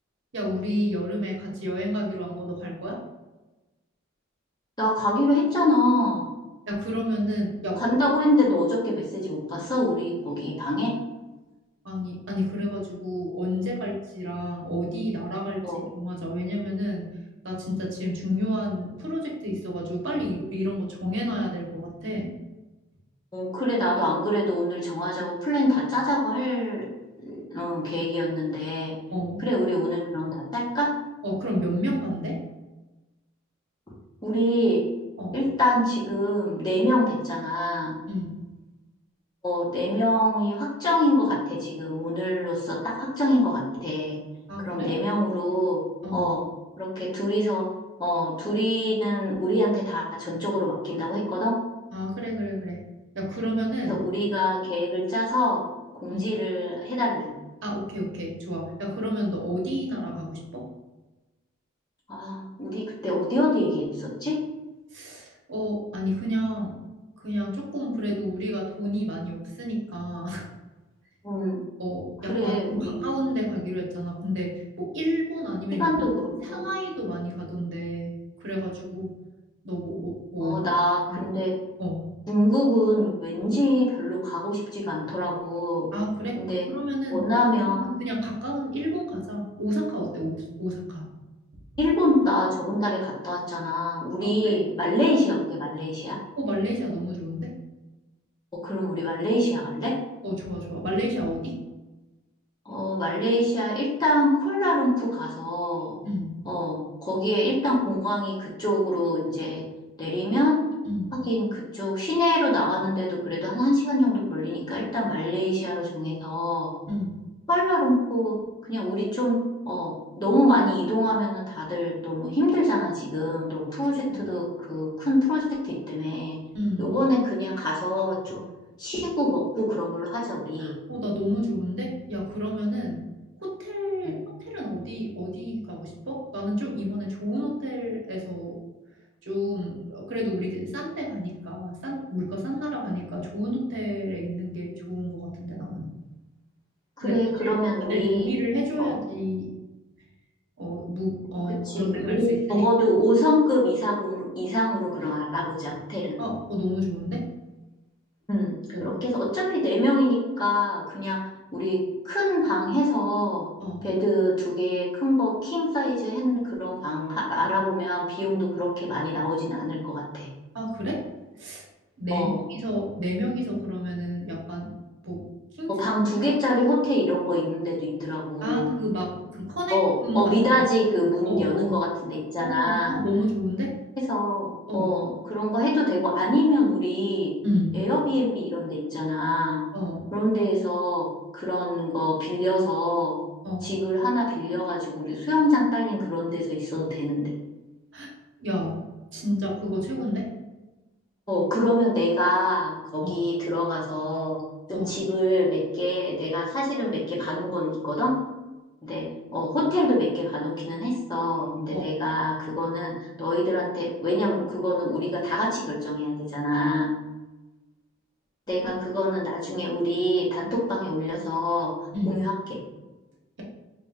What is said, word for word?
야, 우리 여름에 같이 여행 가기로 한 거 너 갈 거야? 나 가기로 했잖아. 야, 그러면은, 야, 간다고 했는데 너 어저께 메시지 못 봤어? 우리 거기 방에? 아니, 아니, 그래가지고 언제 갈지랑 어디 나라 갈지 어. 정하자. 왜냐면은, 나 진짜 지금 중요한 프로젝트 있어가지고 빨리 이- 이런 거 정해놔야 될 것 같아. 어, 그래, 나도 안 그래도 오늘 정하자고 플랜 다 짜자고 할, 어, 계획이었는데. 어, 그래, 우리 오늘 그럼 다 짤까? 어, 그럼 몇 명 간대? 우리 어, 일단 지금 네 명 됐잖아. 응. 어, 네 명이 확정인 것 같아, 지금. 오늘로써 딱 확정인 것 같아. 아, 그럼 그래? 네 명으로, 어, 어, 그렇게 둘이서, 어, 둘이는 우리한테 다 전적으로 맡긴다고 했거든? 아, 그래, 그래, 그래. 야, 그래서 그러면은, 우리가 계획을 짜서 응. 공지를 해달래. 아, 오케이, 오케이. 좋아. 야, 그러면 너 어디 나라 가고 싶어? 아, 우리 그때 어디 어디 얘기했었지? 어, 아니, 그냥, 그냥 조금 그래도 우리가 돈이 많이 없으니까, 음, 어, 약간 그래, 좀 우리 가까운 데 가기로 했잖아. 근데 뭐, 일본 아니면 요즘 시간도 그렇고. 상하이도 많이 가던데, 그래가지고, 너 뭐, 뭐, 뭐, 어, 어디, 나 근데 어. 중국은 왠지 별로 가고 싶지가 않더라고. 아, 그래? 근데 그러면은, 원하면 그냥 가까운 일본 가자. 오사카 어때? 오, 오사카. 일본 나 저번 달에 갔다 왔잖아. 아, 그래? 우리 말레이시아 어때? 말레이시아? 어, 말레이시아 너무 좋은데? 어, 그럼 우리 말레이시아 갈래? 어, 좋아, 좋아. 말레이시아 어디? 어, 말레이시아 일단 쿠알라룸푸 가서, 응, 어, 거기에 일단 공항이 그쪽으로 이제 내리면, 응. 하긴 그쪽 시내로 나가는데도 그래도 한 1시간 정도 걸리니까 일단 말레이시아로 정해서, 응. 쿠알라룸푸, 그냥 우리 좀, 어, 너무 많이 이동하면은 다들 너무 힘들잖아, 지금. 너 프로젝트도 그 큰 프로젝트 있다며. 응. 요번엔 그냥 가서 좀 쉬고 먹고 그런 걸로 하자, 우리. 어, 나 너무 좋은데? 야, 그러면은 호텔, 호텔은 어디, 어디 가고 싶어? 나는 좀 이번에 좋은 호텔에서 좀, 어, 그래도 우리 싼 데 가니까, 싼, 물가 싼 나라 가니까 좋은 호텔에 있는 게 좋은 것 같은데, 나는. 근데 그래, 다들, 그러면 다들 우리, 동의를 어, 해줘야지, 어, 무, 어, 그런 그치. 데 갈 수 우리 있으니까. 적어도 오 성급 이상으로, 이상으로 그럼 알아보자, 호텔은. 어, 어, 너무 좋은데? 음, 어, 그렇게 해서 어차피 네명이니까 그냥 우리 큰 방 해서 어, 베드 두 개 큰 거 킹 사이즈 한 그런 방 하- 알아보면 비용도 그렇게 많이 나오진 않을 것 같아. 아, 그래? 네 어, 명이서, 네 명이서 그러면은 약간, 뭐, 킹 어, 방 두 개짜리 호텔 이런 거 있는 데도 아, 있더라고. 그 막, 그 어, 커넥룸 어, 같은 거. 미닫이 그 문 여는 거 어, 같은 데 어, 있잖아. 어, 너무 좋은데? 해서, 어, 어, 그런 거 해도 되고, 아니면 우리 응, 에어비앤비 이런 데 있잖아. 어, 그런 데에서 그런 거 빌려서 어. 집을 하나 빌려가지고 우리 수영장 딸린 그런 데서 있어도 되는데. 야, 진짜 그거 최고인데? 어, 그러면 내가 어, 거기 들어가서 좀 어, 집을 몇 개, 내가 사실은 몇 개 봐놓은 거는 있거든? 근데, 어, 호텔도 몇 개 봐놓기는 했어. 근데 어, 내가 그거는 너희들한테, 왜냐면 그거는 우리가 다 같이 결정해야 되잖아. 내가 그거는 나중에 우리 단톡방에 올려서 응. 공유할게.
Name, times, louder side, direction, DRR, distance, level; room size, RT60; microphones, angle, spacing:
voice 1, 0.3-3.0 6.7-7.8 11.8-15.7 15.9-17.1 17.4-22.3 29.1-29.4 31.2-32.4 35.2-35.4 38.1-38.4 44.5-44.9 46.0-46.3 51.9-52.8 53.1-54.0 56.1-56.3 57.6-60.6 64.9-66.8 67.2-70.5 71.8-75.9 76.5-79.1 79.6-80.6 81.1-81.2 81.8-82.2 83.4-83.5 85.9-87.2 87.6-91.0 94.2-94.6 96.4-97.5 100.2-101.6 106.0-106.4 110.8-111.1 116.9-117.3 124.1-124.3 126.5-127.0 130.6-133.1 133.4-138.6 139.3-145.9 147.0-147.1 147.4-149.5 150.6-152.6 156.2-157.3 158.7-159.0 163.6-163.9 170.5-171.1 171.4-171.6 172.0-174.7 175.0-175.2 175.5-175.7 178.4-180.3 181.2-181.7 182.4-183.7 184.7-184.9 187.4-187.8 189.7-190.0 193.4-193.7 197.9-198.1 198.4-198.8 199.1-200.3 203.0-203.1 204.7-204.9 211.7-211.8 221.9-222.2, equal, 60° right, -1 dB, 0.9 m, -30 dB
voice 2, 4.8-6.3 7.8-10.9 15.6-15.9 23.3-26.8 27.3-28.9 29.4-30.9 34.2-34.8 35.3-38.0 39.4-44.2 44.6-45.8 46.1-46.4 46.8-47.7 48.0-51.6 53.9-55.6 55.9-57.3 62.1-64.4 71.2-71.6 72.3-73.0 75.7-76.7 80.4-81.5 82.3-85.9 86.3-86.7 87.1-88.0 91.8-96.2 98.5-100.0 102.6-105.9 106.4-109.6 110.0-110.6 111.1-116.7 117.5-118.4 118.7-119.4 119.7-126.4 126.8-128.4 128.8-130.7 134.0-134.2 147.0-148.3 148.8-148.9 151.7-156.2 158.3-161.2 161.5-161.8 162.0-163.5 163.8-170.3 172.1-172.4 175.7-178.7 179.7-183.0 184.0-187.3 187.7-189.6 190.1-191.1 191.3-193.2 193.6-197.3 201.3-204.4 204.7-208.2 208.8-209.0 209.3-216.9 218.5-221.7 222.1-222.6, left 1 dB, 20° left, -5 dB, 1.0 m, -25 dB
4.9 x 2.9 x 2.4 m, 1.1 s
head